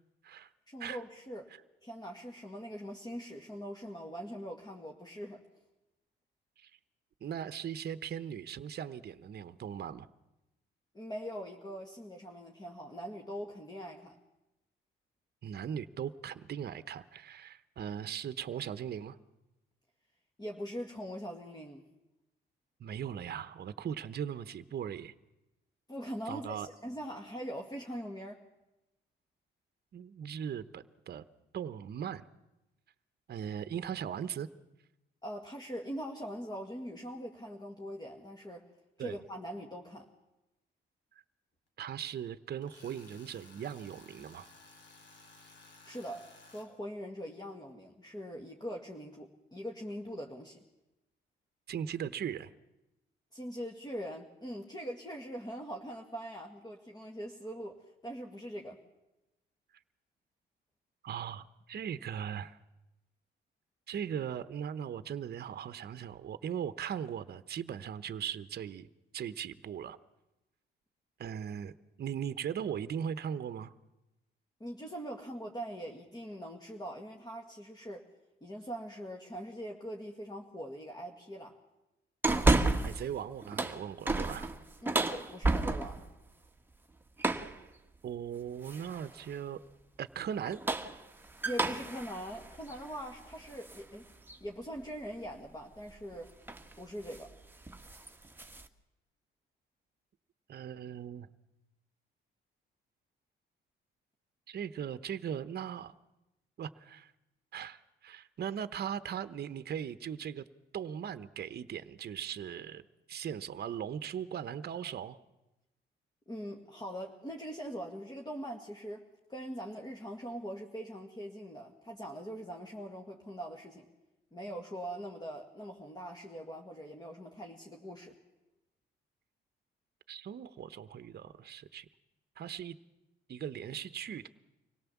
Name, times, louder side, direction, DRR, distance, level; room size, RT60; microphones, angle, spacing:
voice 1, 0.7-1.5 1.8-5.4 10.9-14.2 20.4-21.8 25.9-28.4 35.2-38.7 39.0-40.1 45.8-50.6 53.3-58.8 74.6-78.1 78.4-81.6 84.8-86.0 91.4-94.1 94.4-96.3 96.8-97.3 116.3-123.9 124.3-128.1, equal, 20° left, 1 dB, 1.9 m, -42 dB
voice 2, 7.2-10.1 15.4-19.2 22.8-25.1 26.3-26.7 29.9-31.2 31.5-32.2 33.3-34.5 39.0-39.2 41.1-41.2 41.8-44.5 51.7-52.5 61.0-62.6 63.9-68.9 69.1-70.0 71.2-73.7 82.8-84.5 88.0-89.6 90.0-90.8 100.5-101.3 104.5-105.9 106.6-107.1 107.5-110.4 110.7-115.2 130.1-131.9 132.4-132.8 133.3-134.3, right 8 dB, 55° right, 14 dB, 0.9 m, -39 dB
Tools, 42.6-46.7, left 3 dB, 65° left, 3.3 m, -57 dB
sound 1, 82.2-83.1 83.4-86.1 87.2-87.6 88.6-89.1 90.4-93.8 94.3-94.4 95.9-96.1 96.5-96.7 97.0-97.3 97.6-98.7, right 3 dB, 10° right, 1.4 m, -32 dB
25.0 x 17.5 x 7.2 m, 0.97 s
cardioid pair, 90°, 20 cm